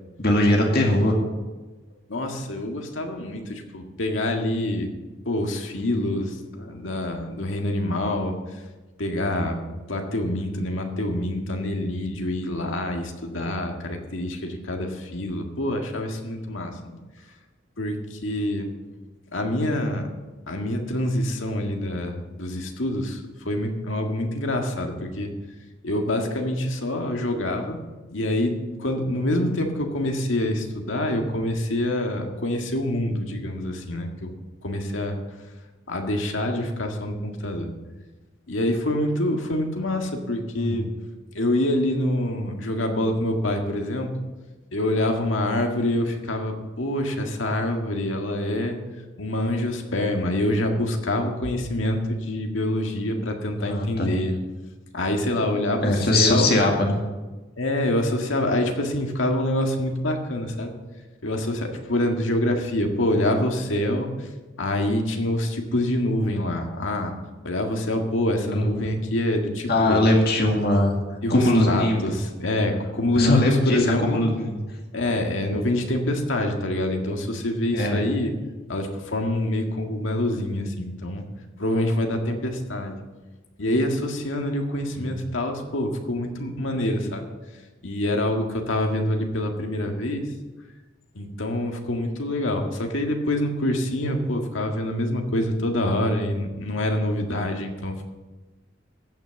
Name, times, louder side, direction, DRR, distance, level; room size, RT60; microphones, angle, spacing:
voice 1, 0.2-1.1 40.5-40.8 53.6-54.1 55.8-57.0 68.5-68.9 69.7-70.9 71.3-72.0 73.1-74.6 77.7-78.0 85.0-85.1, left 1 dB, 55° left, 0 dB, 2.1 m, -21 dB
voice 2, 2.1-4.9 5.3-8.4 9.0-9.6 9.9-17.0 17.8-18.7 19.3-20.1 20.5-25.3 25.8-27.8 28.1-34.3 34.6-35.2 35.9-37.7 38.5-40.9 41.3-44.1 44.7-48.8 49.2-54.3 54.9-56.6 57.6-60.7 61.2-64.3 64.6-67.1 67.4-70.0 71.2-74.2 74.9-78.3 78.7-81.2 81.6-83.0 83.6-87.3 87.8-90.3 91.2-98.1, left 1 dB, 85° left, 3 dB, 1.8 m, -26 dB
15.0 x 6.2 x 7.5 m, 1.2 s
head